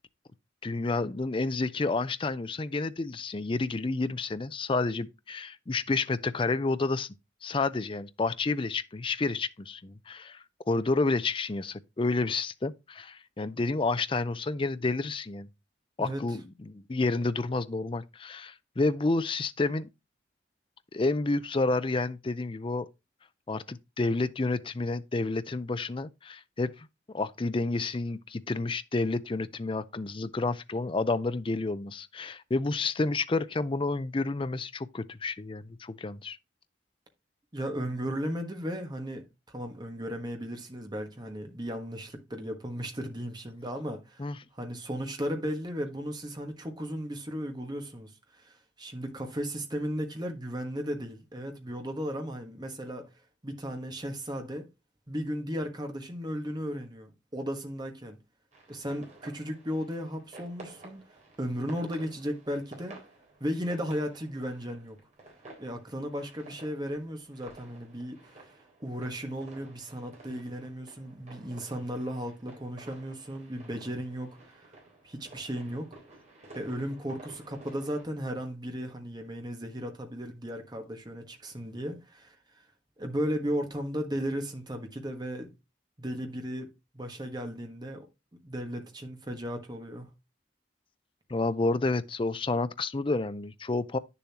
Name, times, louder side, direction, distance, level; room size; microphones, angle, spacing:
voice 1, 0.6-7.1 7.4-15.5 16.0-19.9 20.9-22.9 23.5-26.9 27.1-36.4 44.2-44.4 91.3-94.0, left 3 dB, 25° left, 0.4 m, -30 dB
voice 2, 16.0-16.4 37.5-44.3 44.5-53.1 53.4-54.7 55.1-58.2 58.7-61.0 61.4-63.0 63.4-65.0 65.6-68.4 68.8-74.7 75.0-76.0 76.5-82.4 83.0-85.5 86.0-88.0 88.4-90.1, equal, 20° right, 1.4 m, -35 dB
sound 1, 58.5-78.0, right 2 dB, 40° right, 3.7 m, -53 dB
9.4 x 7.0 x 2.9 m
head